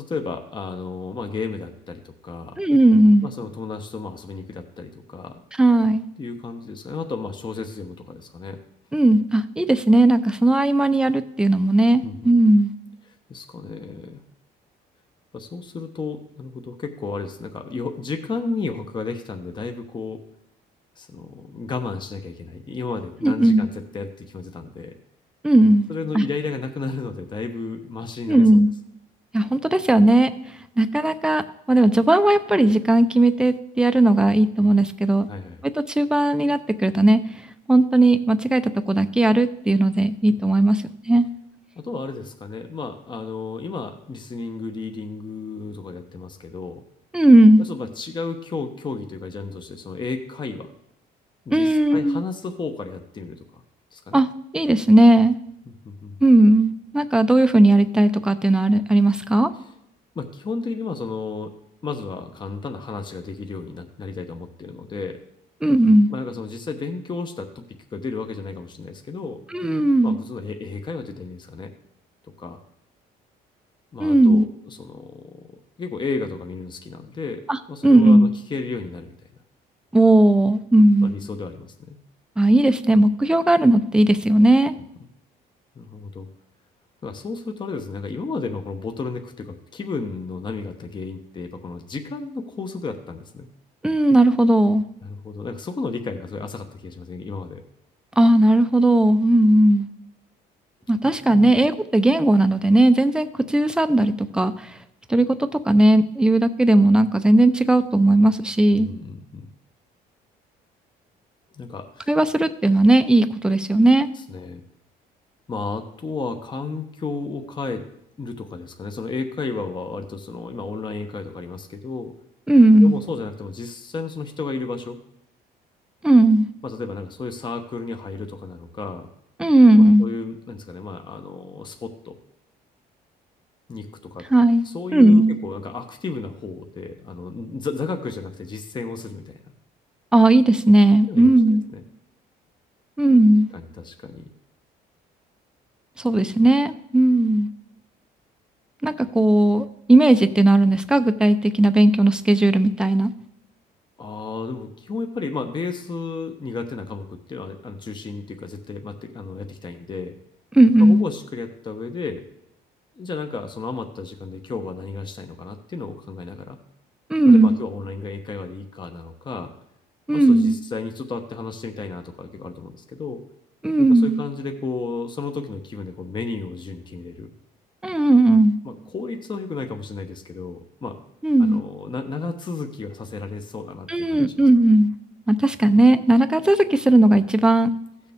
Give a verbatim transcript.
例えばあの、まあ、ゲームだったりとか、うんうんうまあ、ん。その友達とまあ遊びに行くだったりとかはい。っていう感じですかね。あとはまあ小説読むとかですかね。うん。あ、いいですね。なんかその合間にやるっていうのもね。ううん。ん。ですかね。そうすると、なるほど、結構あれです。なんかよ時間に余白ができたんで、だいぶこう、その我慢しなきゃいけない。今までうんうん。何時間絶対やって決めてたんで、うんうん。それのイライラがなくなるので、だいぶマシになりそうです。うんうん。いや、本当ですよね。なかなか、まあ、でも序盤はやっぱり時間決めてってやるのがいいと思うんですけど、はいはいはい。割と中盤になってくるとね、本当に間違えたとこだけやるっていうのでいいと思いますよね。あとはあれですかね、まあ、あの今、リスニング、リーディングとかでやってますけど、うんうん。そうまあ違う競競技というか、ジャンルとして、その英会話、う実際ん。話す方からやってみるとかですかね。あ、いいですね。うんうんうんうん。なんかどういう風にやりたいとかっていうのはあるありますか？まあ、基本的にまあそのまずは簡単な話ができるようにななりたいと思っているので、うんうん。まあ、なんかその実際勉強したトピックが出るわけじゃないかもしれないですけど、うん。まあ、普通の英英会話って言ったらいいんですかねとか、まあ、あとうん。その結構映画とか見るの好きなんで、まあ、あ、それをあのうんうん。聞けるようになるみたいな、おお、うまあ、理ん。想ではありますね。あ、いいですね。目標があるのっていいですよね。うんうんなるほど。だからそうするとあれですね、なんか今までのこのボトルネックっていうか気分の波があった原因ってやっぱこの時間の拘束だったんですね。うん、なるほど。なるほど。なんかそこの理解がすごい浅かった気がしますね、今まで。ああ、なるほど。うんうん。まあ、確かにね、英語って言語なのでね、全然口ずさんだりとか、独り言とかね、言うだけでもなんか全然違うと思いますうんうんうし、ん。なんか会話するっていうのはね、いいことですよでね。すね。まあ、あとは環境を変えるとかですかね。その英会話は割とその、今オンライン英会話とかありますけど、うんうん。でもそうじゃなくても実際のその人がいる場所、うん。まあ、例えばなんかそういうサークルに入るとかなのか、うんうんうまあ、そうん。いう、なんですかね、まあ、あの、スポットに行くとか、はい。そういう結うん。構なんかアクティブな方で、あの、座座学じゃなくて実践をするみたいな、ああ、いいですね。ういいかもしれないですん。ね。うん。確かに確かに。そうですね。うん。なんかこう、イメージっていうのはあるんですか？具体的な勉強のスケジュールみたいな。ああ、でも基本やっぱり、まあ、ベース苦手な科目っていうのは、あの中心っていうか絶対待ってあのやっていきたいんで、うんうまあ、ここはん。しっかりやった上で、じゃあなんかその余った時間で今日は何がしたいのかなっていうのを考えながら、う例えば今日はん。オンライン英会話でいいかなのか、うまあ、ちょっと実ん。際に人と会って話してみたいなとか結構あると思うんですけど、うまあ、そういうん。感じでこう、その時の気分でこうメニューを自由に決めれる。うんうんうん。まあ、効率は良くないかもしれないですけど、まあ、あうん。の、な長続きはさせられそうだなっていう感じうんうんうがしますね。ん。まあ、確かにね、長続きするのが一番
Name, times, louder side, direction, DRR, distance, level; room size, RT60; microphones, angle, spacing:
voice 1, 0.0-2.6 3.2-5.4 6.2-8.6 12.0-12.3 13.3-14.2 15.3-20.2 21.0-24.9 25.9-28.7 35.3-35.7 40.3-40.4 41.8-46.8 47.6-50.7 51.5-53.6 53.9-54.2 55.7-56.2 60.1-61.5 61.8-65.2 66.1-67.6 67.9-69.4 70.0-71.7 72.2-72.6 73.9-75.5 75.8-77.4 77.7-79.1 81.0-82.0 85.7-86.3 87.0-93.5 95.0-97.6 100.9-101.5 108.7-109.5 111.5-112.1 114.1-114.6 115.5-117.8 118.2-122.1 122.8-125.0 126.6-129.1 130.0-132.2 133.7-133.9 134.1-134.2 134.6-139.5 141.1-141.3 141.7-141.8 143.5-144.3 154.0-160.2 160.8-162.2 163.0-166.6 167.3-169.5 170.1-173.2 173.9-177.3 178.6-181.0 181.4-184.3, left 4 dB, 25° left, 5 dB, 1.0 m, -32 dB
voice 2, 2.6-3.3 5.6-6.0 8.9-12.7 23.2-23.6 25.4-25.9 26.1-26.2 28.3-28.7 29.3-30.3 30.8-35.3 35.7-37.2 37.7-41.3 47.1-47.6 51.5-52.2 54.1-54.3 54.5-55.4 56.2-59.5 65.6-66.1 69.5-70.2 74.0-74.4 77.5-77.6 77.8-78.3 79.9-81.2 82.4-84.7 93.8-94.8 98.2-99.9 100.9-104.7 105.1-108.9 112.1-114.1 122.5-123.0 126.0-126.5 129.4-130.1 134.3-134.6 134.9-135.4 140.1-141.6 143.0-143.5 146.0-147.5 148.8-153.1 160.5-161.0 167.1-167.6 170.1-170.6 173.6-174.2 177.8-178.6 181.2-181.6 183.9-184.9 185.3-187.7, right 1 dB, 5° right, 10 dB, 0.6 m, -16 dB
15.5 x 6.5 x 3.6 m, 0.77 s
cardioid pair, 110°, 17 cm